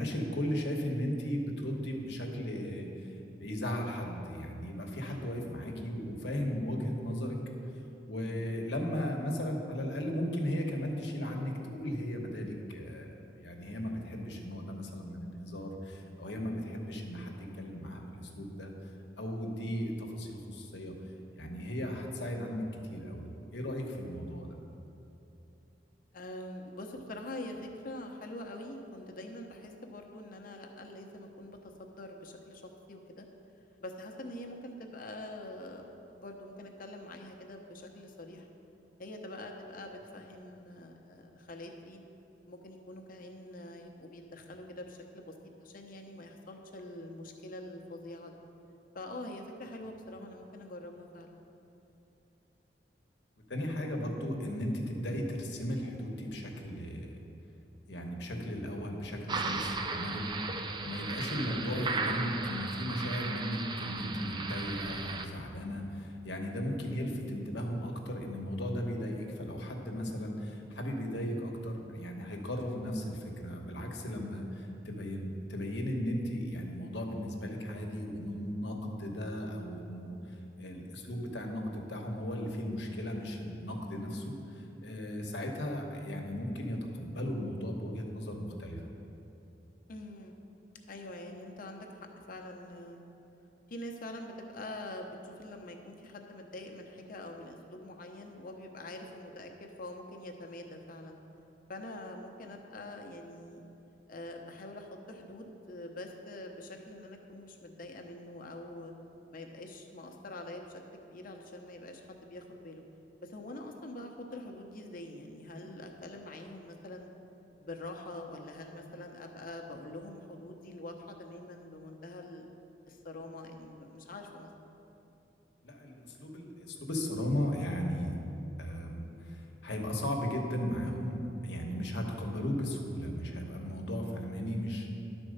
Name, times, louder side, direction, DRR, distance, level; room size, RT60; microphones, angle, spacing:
voice 1, 0.0-3.1 3.4-7.4 8.1-18.7 19.2-20.9 21.4-24.6 40.0-40.1 53.5-57.2 57.9-60.4 60.8-80.2 80.6-88.8 125.6-128.1 128.6-134.9, equal, 70° left, 1 dB, 1.1 m, -36 dB
voice 2, 5.0-5.4 8.3-8.6 26.1-33.3 33.8-38.5 39.0-42.0 42.4-45.3 45.6-48.3 48.9-51.4 89.9-90.4 90.9-93.0 93.7-101.2 101.7-103.6 104.1-108.9 109.3-112.8 113.2-117.1 117.6-122.5 122.9-124.5, left 1 dB, 50° left, 3 dB, 0.8 m, -45 dB
sound 1, 59.3-65.3, right 3 dB, 25° right, 0.4 m, -36 dB
11.0 x 4.4 x 6.5 m, 2.9 s
head